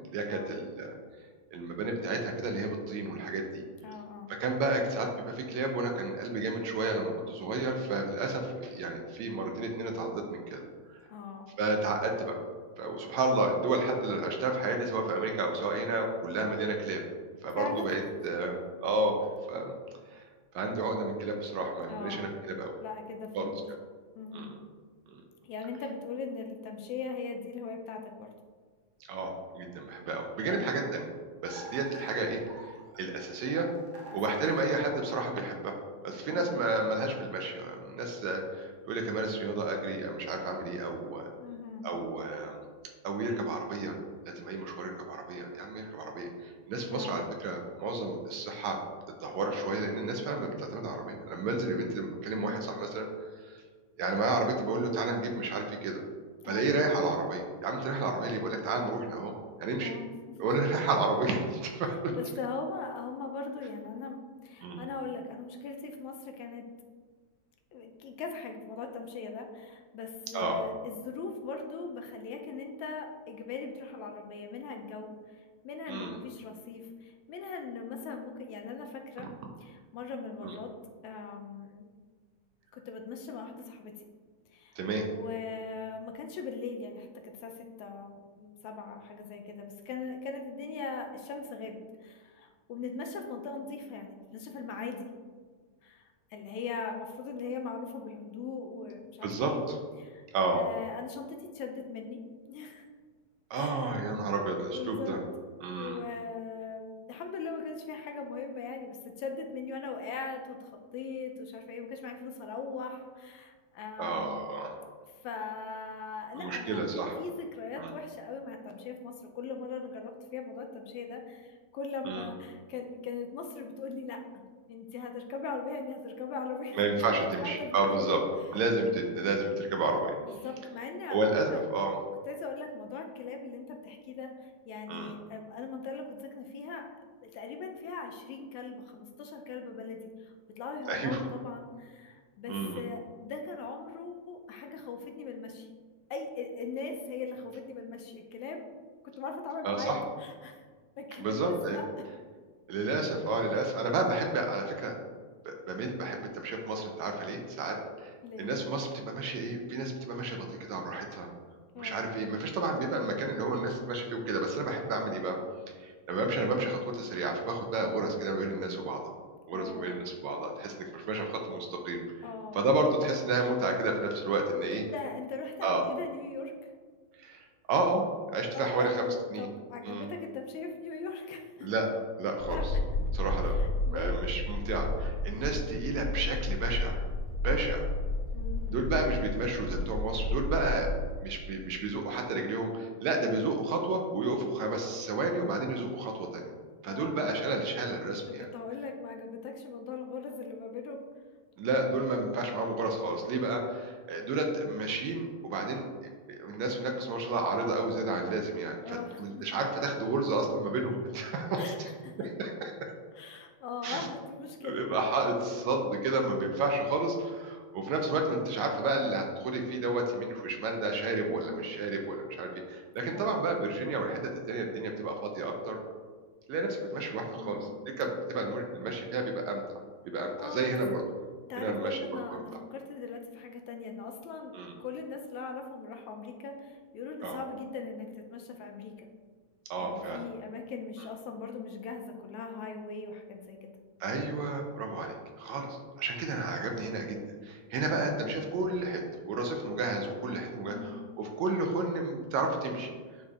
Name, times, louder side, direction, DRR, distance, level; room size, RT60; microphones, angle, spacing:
voice 1, 0.1-0.9 1.5-3.6 4.3-10.6 11.6-12.4 12.8-17.0 17.4-19.2 19.5-19.8 20.1-20.2 20.6-22.7 23.4-23.5 24.3-24.5 25.1-25.2 29.1-31.1 31.4-33.7 34.1-35.8 36.0-41.3 41.8-42.6 43.0-44.0 44.3-48.8 49.2-53.1 53.4-53.6 54.0-56.0 56.5-59.3 59.6-60.0 60.4-62.2 64.6-64.8 70.3-70.6 75.9-76.1 79.2-79.3 80.4-80.6 84.8-85.1 99.2-99.8 100.3-100.6 103.5-105.2 105.6-106.0 114.0-114.8 116.3-117.1 117.8-117.9 122.1-122.3 126.8-128.2 128.5-130.2 131.1-132.0 134.9-135.1 140.9-141.2 142.5-142.8 149.6-150.0 151.2-151.8 152.7-154.9 155.5-161.3 161.8-165.4 165.8-169.0 169.5-172.3 172.5-174.8 175.6-175.8 177.2-179.5 179.8-180.1 181.6-181.9 182.2-182.6 183.1-183.5 183.9-187.0 187.4-187.9 188.7-190.9 191.2-196.5 196.8-198.5 201.6-206.1 206.4-211.6 212.2-212.9 213.8-214.1 214.6-225.8 226.5-227.7 228.0-229.6 230.0-231.0 231.6-232.0 232.3-232.4 234.5-234.7 237.2-237.4 239.7-240.2 244.0-252.9, right 2 dB, 80° right, 3 dB, 1.9 m, -31 dB
voice 2, 3.8-4.4 11.1-11.6 17.6-18.1 21.9-22.4 22.8-23.6 24.2-24.5 25.4-28.3 30.4-30.7 34.0-34.5 36.3-36.6 41.4-41.9 46.9-47.2 52.3-52.7 56.4-56.7 59.8-60.4 62.2-66.7 67.7-79.3 79.6-80.7 81.0-81.9 82.7-83.9 84.5-84.8 85.1-95.1 95.8-99.6 100.0-100.2 100.5-102.2 102.5-102.9 103.5-103.9 104.7-105.2 105.8-114.5 115.2-124.4 124.7-128.1 130.2-131.6 132.3-145.7 146.1-148.6 149.0-150.7 151.0-151.9 158.2-158.5 161.7-162.1 167.8-168.1 169.5-170.1 172.2-172.7 174.7-176.7 178.5-178.9 179.4-181.7 182.4-182.6 183.4-184.2 188.3-188.9 196.9-197.5 198.3-201.0 208.8-209.5 211.6-212.3 213.1-214.9 221.3-221.7 223.1-223.3 227.4-227.7 230.4-230.7 231.5-234.5 234.8-239.1 239.8-243.8 247.9-248.1 250.6-251.1, left 4 dB, 80° left, 3 dB, 2.0 m, -40 dB
sound 1, 31.5-35.7, right 2 dB, 65° right, 1.8 m, -48 dB
sound 2, 182.4-191.2, left 2 dB, 25° left, 0.9 m, -32 dB
9.8 x 4.1 x 2.4 m, 1.5 s
omnidirectional pair, 3.3 m